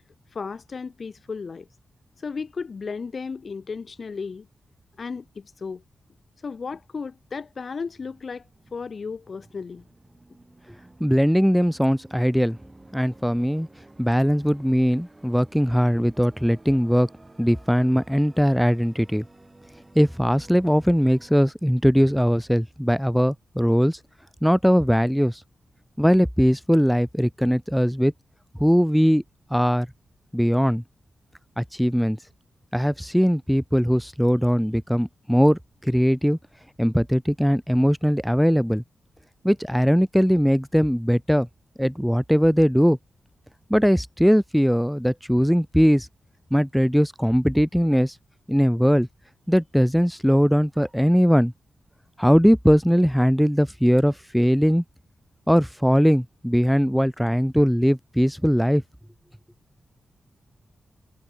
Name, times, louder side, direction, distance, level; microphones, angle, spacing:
voice 1, 0.3-1.7 2.2-4.5 5.0-5.8 6.4-8.4 8.7-9.9, left 5 dB, 55° left, 2.6 m, -34 dB
sound 1, 7.5-21.4, right 2 dB, 25° right, 5.9 m, -52 dB
voice 2, 11.0-12.6 12.9-13.7 14.0-17.1 17.4-19.2 19.9-24.0 24.4-25.4 26.0-28.1 28.6-29.2 29.5-29.9 30.3-30.8 31.6-32.2 32.7-36.4 36.8-38.8 39.4-41.5 41.8-43.0 43.7-46.1 46.5-48.2 48.5-49.1 49.5-51.5 52.2-54.8 55.5-58.8, equal, ahead, 1.1 m, -20 dB
cardioid pair, 60°, 0 cm